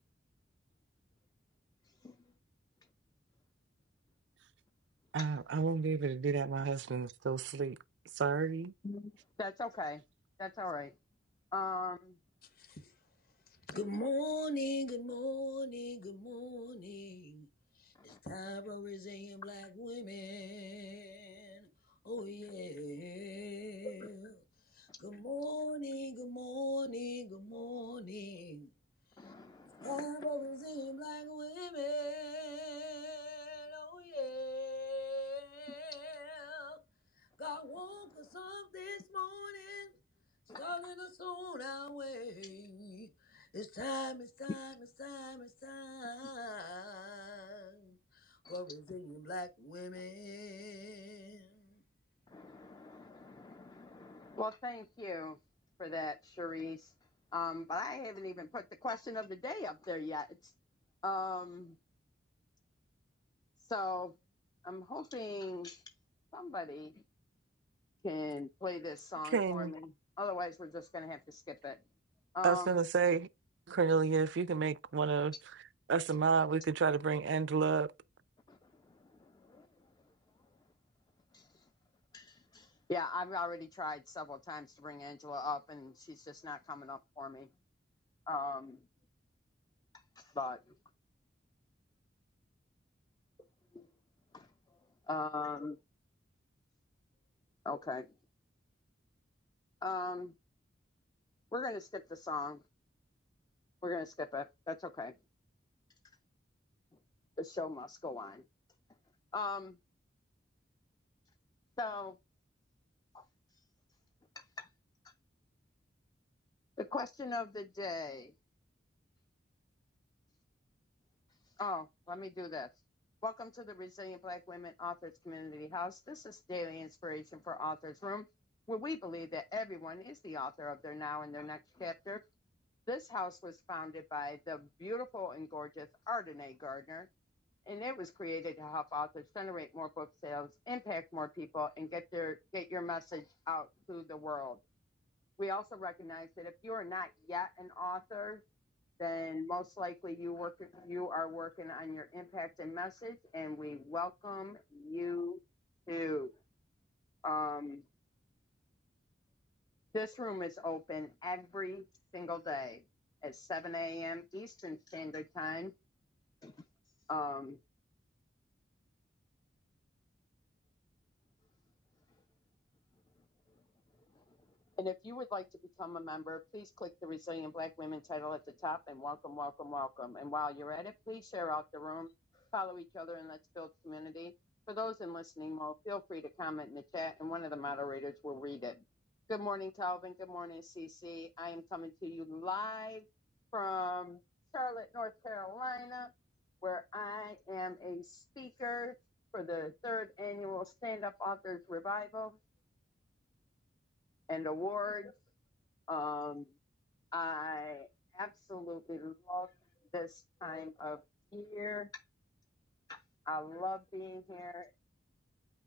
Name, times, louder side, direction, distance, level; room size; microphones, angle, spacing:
voice 1, 5.1-7.8 8.2-8.7 69.3-69.7 72.4-73.3 73.7-75.3 75.9-77.9, right 5 dB, 70° right, 0.4 m, -31 dB
voice 2, 9.4-10.0 10.4-10.9 11.5-12.2 18.1-18.2 24.0-24.1 24.9-25.0 29.2-30.0 40.5-40.6 44.5-44.6 48.4-48.6 52.3-55.4 55.8-56.9 57.3-60.5 61.0-61.8 63.7-64.1 64.6-65.8 66.3-67.0 68.0-69.9 70.2-71.8 72.3-72.8 78.5-79.7 81.3-81.6 82.1-87.5 88.3-88.8 90.2-90.6 93.7-93.8 94.3-94.5 95.1-95.8 97.6-98.1 99.8-100.3 101.5-102.6 103.8-105.1 107.4-108.4 109.3-109.8 111.8-112.2 113.1-113.2 114.4-114.7 115.0-115.1 116.8-118.3 121.6-122.7 123.2-128.3 128.7-132.2 132.9-137.1 137.7-144.6 145.4-148.4 149.0-155.4 155.9-156.3 157.2-157.8 159.9-161.9 162.1-162.8 163.2-165.7 166.4-166.5 167.1-167.6 174.8-175.4 175.8-182.1 182.5-184.3 184.7-188.8 189.3-193.1 193.5-194.2 194.5-196.1 196.6-198.9 199.3-202.4 204.3-205.1 205.9-206.5 207.1-207.9 208.1-209.5 209.9-211.0 211.3-212.0 212.9-214.8, left 3 dB, 20° left, 0.3 m, -40 dB
voice 3, 12.6-12.9 13.7-17.5 17.8-21.7 22.0-24.3 24.7-28.7 29.2-29.3 29.8-36.8 37.4-39.9 40.6-51.8, left 2 dB, 50° left, 1.2 m, -42 dB
8.4 x 5.5 x 2.4 m
head